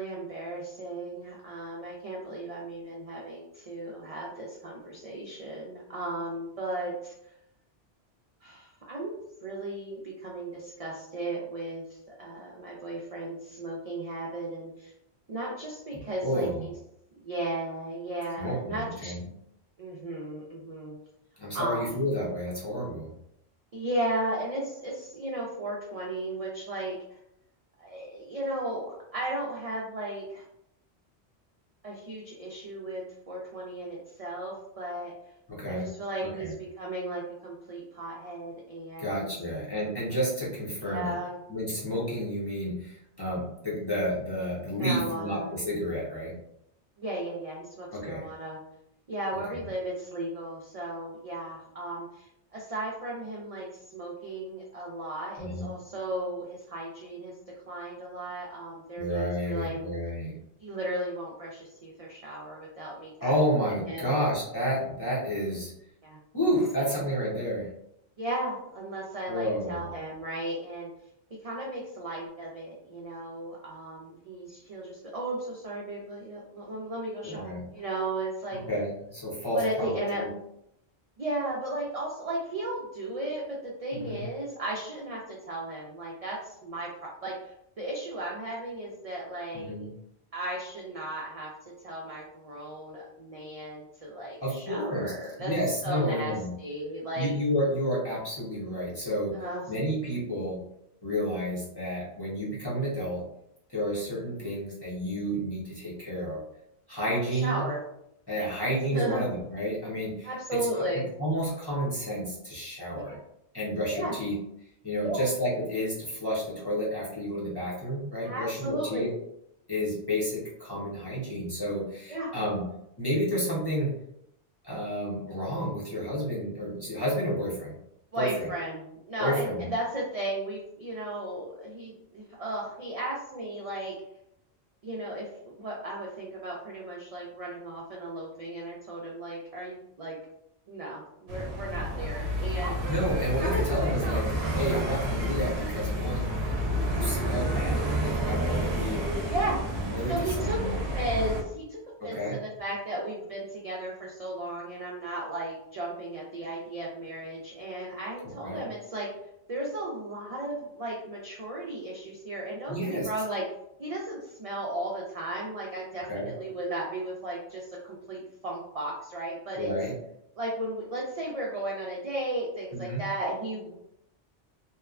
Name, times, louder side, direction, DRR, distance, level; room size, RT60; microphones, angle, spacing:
voice 1, 0.0-7.1 8.4-11.9 12.2-14.9 15.3-16.7 17.1-19.2 19.8-21.0 21.5-21.8 23.7-27.0 27.8-30.4 31.8-35.1 35.7-39.3 40.8-41.4 44.2-44.3 44.7-45.5 47.0-48.6 49.1-59.9 60.6-63.3 63.9-64.1 66.0-66.2 68.2-70.9 71.3-78.6 79.5-80.2 81.2-89.8 90.3-95.5 95.8-97.4 99.3-99.6 107.1-107.8 108.4-108.5 108.9-109.3 110.2-111.1 112.9-113.2 113.9-114.1 115.0-115.2 118.2-119.1 122.1-122.3 128.1-134.0 134.8-140.2 140.7-142.8 143.4-143.7 149.3-149.6 150.1-159.1 159.5-163.5 163.8-169.7 170.4-173.7, right 1 dB, 55° right, -3 dB, 0.4 m, -35 dB
voice 2, 16.2-16.7 18.4-19.2 21.4-23.1 35.5-35.9 36.2-36.5 39.0-41.1 41.5-46.4 47.9-48.3 49.3-49.6 55.4-55.7 59.0-60.4 63.2-65.7 66.3-67.7 69.3-69.9 77.2-77.6 78.5-80.3 83.9-84.2 89.5-89.9 94.4-95.1 95.4-96.5 97.2-100.6 101.0-103.2 103.7-106.4 106.9-107.6 108.3-110.9 111.2-113.2 113.5-114.4 114.8-119.1 119.7-122.7 123.0-123.9 124.6-127.8 128.2-128.5 129.2-129.7 142.9-146.3 146.9-149.0 149.8-150.8 152.0-152.4 158.2-158.6 162.7-163.1 166.1-166.3 169.5-169.9 172.7-173.1, equal, 25° left, -7 dB, 0.6 m, -30 dB
sound 1, 141.3-151.4, equal, 75° right, 0.8 m, -30 dB
2.8 x 2.1 x 2.4 m, 0.77 s
omnidirectional pair, 1.1 m